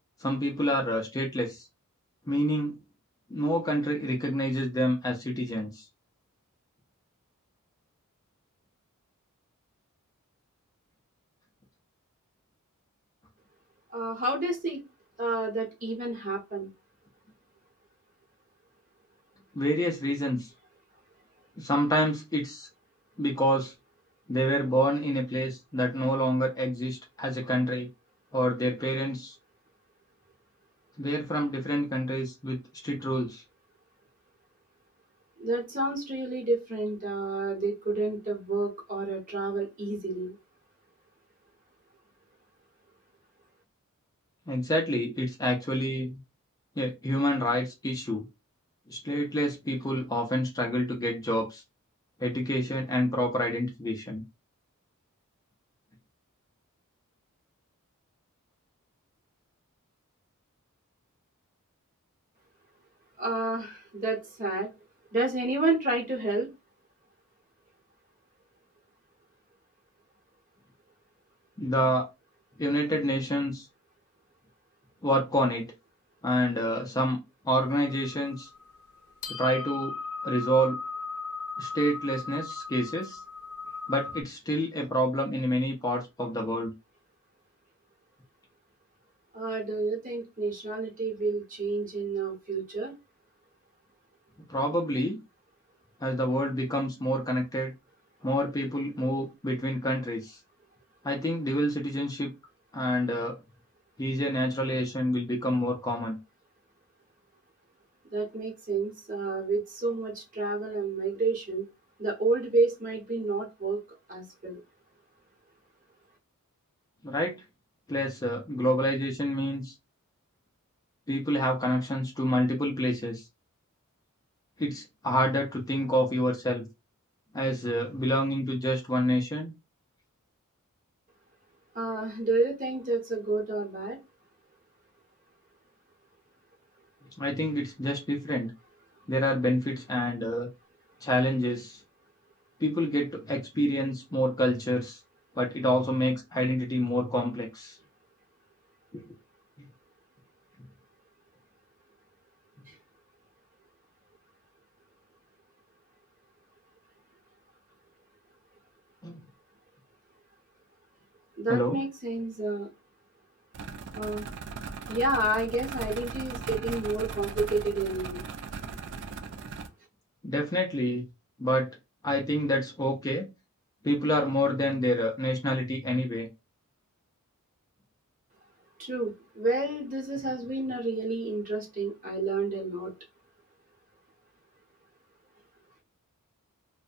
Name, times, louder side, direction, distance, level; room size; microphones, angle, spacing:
voice 1, 0.2-1.7 2.3-2.8 3.3-5.9 19.5-20.5 21.6-22.7 23.2-23.7 24.3-27.9 28.3-29.4 31.0-33.4 44.5-46.2 46.8-48.2 48.9-51.6 52.2-54.2 71.6-72.0 72.6-73.7 75.0-75.7 76.2-77.2 77.4-78.5 79.4-79.9 80.2-80.8 81.6-83.2 83.9-86.7 94.5-95.2 96.0-97.7 98.2-100.4 101.0-102.3 102.7-103.4 104.0-106.2 117.0-117.3 117.9-119.7 121.1-123.2 124.6-126.7 127.3-129.5 137.2-138.5 139.1-140.5 141.0-141.8 142.6-145.0 145.4-147.8 148.9-149.1 149.6-149.7 159.0-159.2 161.5-161.8 170.2-171.0 171.4-171.7 172.0-173.3 173.8-176.3, equal, 15° left, 0.4 m, -28 dB
voice 2, 13.9-14.8 15.2-16.7 35.4-40.4 63.2-64.7 65.1-66.5 89.3-92.9 108.1-111.7 112.0-113.8 114.1-114.6 131.7-134.0 152.7-152.8 161.4-162.7 163.9-164.2 164.9-168.2 178.8-182.9, right 2 dB, 35° right, 1.0 m, -30 dB
sound 1, 77.5-84.2, left 4 dB, 85° left, 0.4 m, -38 dB
sound 2, 163.5-169.7, right 5 dB, 55° right, 0.3 m, -38 dB
2.6 x 2.1 x 2.4 m
head